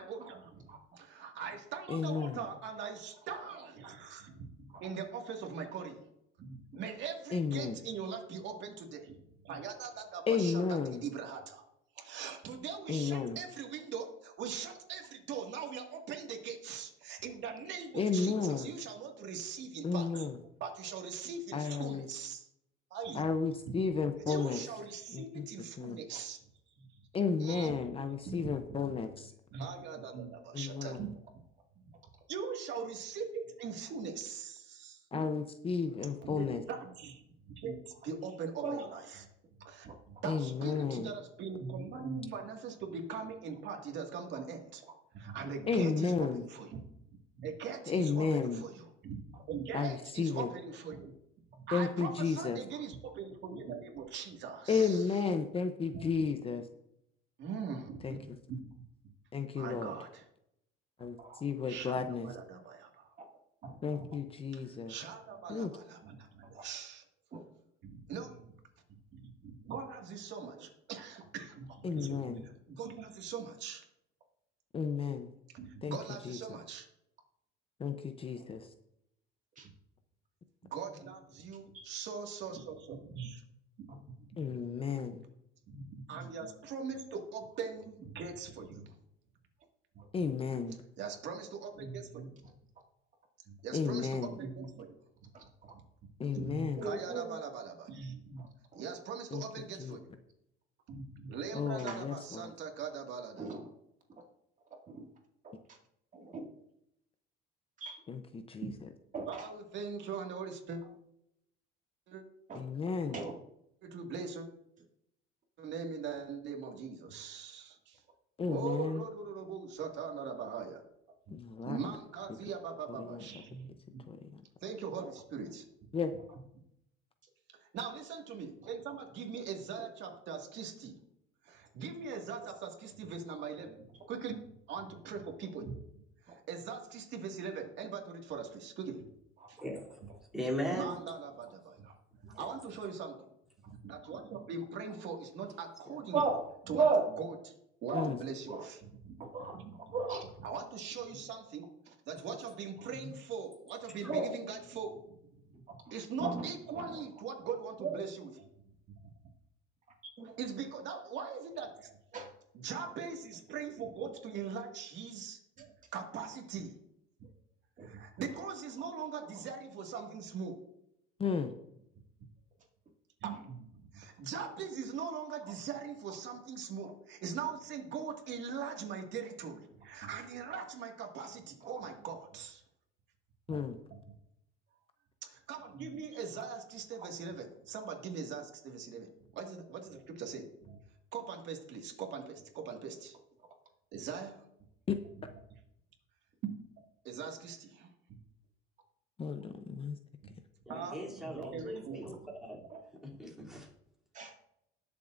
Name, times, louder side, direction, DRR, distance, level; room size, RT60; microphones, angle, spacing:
voice 1, 0.0-6.1 6.4-9.2 9.4-11.6 12.0-20.3 20.6-22.5 22.9-23.3 23.7-23.8 24.3-26.4 26.8-26.9 27.4-28.5 28.8-28.9 29.5-31.1 31.8-31.9 32.3-35.0 36.2-39.3 39.6-44.8 45.1-46.8 47.4-51.1 51.6-55.2 55.9-56.0 57.4-59.1 59.5-60.2 61.7-63.1 63.6-63.7 64.0-64.1 64.5-67.0 67.8-68.5 69.1-73.8 75.5-76.9 80.7-83.4 83.8-84.4 85.7-89.0 91.0-92.3 93.5-95.0 96.3-98.5 98.8-100.1 100.9-103.5 108.6-108.8 109.2-110.8 112.1-112.2 113.8-114.5 115.6-118.0 118.5-120.8 121.7-124.0 124.6-125.7 127.5-131.0 131.4-134.4 134.7-139.1 139.5-139.6 140.7-141.9 142.2-143.3 143.6-146.3 146.7-146.8 147.2-147.5 147.8-149.7 150.4-155.2 155.5-155.6 155.9-158.5 160.4-162.0 162.5-166.8 167.8-170.6 173.2-182.6 183.5-183.6 183.9-184.0 185.2-190.8 191.1-193.2 193.9-194.5 196.4-196.5 197.0-197.9 200.7-202.3 203.5-203.6, right 6 dB, 60° right, 2 dB, 2.0 m, -42 dB
voice 2, 1.9-2.4 7.3-7.8 10.3-11.0 12.9-13.4 17.9-18.7 19.8-20.3 21.5-22.1 23.1-24.6 25.1-25.5 25.8-26.0 27.1-29.3 30.5-31.1 35.1-36.6 40.3-41.1 45.7-46.4 47.9-48.6 49.7-50.5 51.7-52.6 54.7-56.7 58.0-58.2 59.3-59.9 61.0-62.3 63.8-64.9 65.5-65.7 71.8-72.4 74.7-75.3 75.8-76.0 76.2-76.4 77.8-78.7 84.4-85.2 90.1-90.8 93.7-94.4 96.2-96.9 99.3-99.4 99.8-100.0 101.5-102.5 108.1-108.7 112.5-113.2 118.4-119.1 121.3-121.8 123.0-123.2 124.1-124.4 125.9-126.1 147.9-148.2 171.2-171.5 183.5-183.8 194.9-195.0 199.2-200.0, left 5 dB, 25° left, 8 dB, 0.7 m, -33 dB
voice 3, 96.8-97.3 98.7-98.8 101.9-102.0 103.4-103.6 104.9-105.0 105.4-105.5 106.1-106.5 107.8-108.0 109.1-109.5 112.5-112.6 113.1-113.4 146.1-146.4 146.7-147.1 147.9-148.1 148.5-148.6 149.2-149.6 149.9-150.2 154.0-154.3 156.2-156.5 156.8-156.9 157.8-158.1 162.1-162.3 167.8-167.9 176.8-176.9 181.6-181.7 202.7-202.8 204.1-204.4, right 4 dB, 40° right, 1 dB, 2.1 m, -34 dB
voice 4, 139.6-140.0 140.3-140.9 142.2-142.5 145.9-146.0 153.0-153.1 200.7-202.1 202.4-202.6 203.0-203.7, equal, ahead, -3 dB, 3.0 m, -39 dB
19.5 x 7.1 x 2.6 m, 0.78 s
cardioid pair, 130°, 21 cm